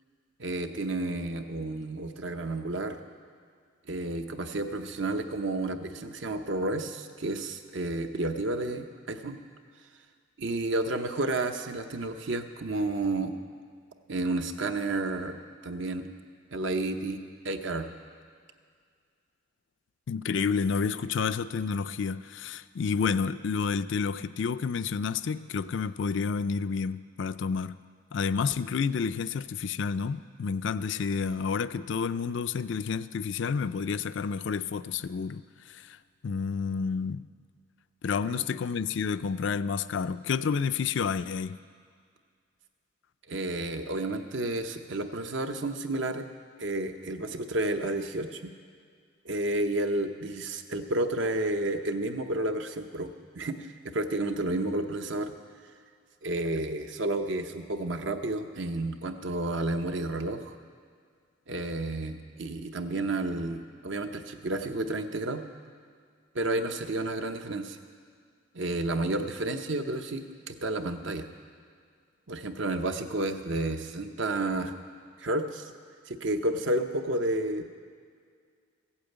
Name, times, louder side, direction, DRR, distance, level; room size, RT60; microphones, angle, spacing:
voice 1, 0.4-3.0 3.9-9.4 10.4-13.3 14.1-15.3 15.6-16.1 16.5-17.9 38.3-38.4 43.3-46.3 46.6-48.5 49.2-55.3 56.2-60.5 61.5-65.5 66.3-67.8 68.5-71.3 72.3-74.7 75.2-75.7 76.1-77.7, right 2 dB, 65° right, 6 dB, 0.9 m, -31 dB
voice 2, 20.1-27.8 28.1-37.3 38.0-41.6, left 5 dB, 65° left, 13 dB, 0.4 m, -30 dB
15.5 x 8.7 x 8.0 m, 2.1 s
head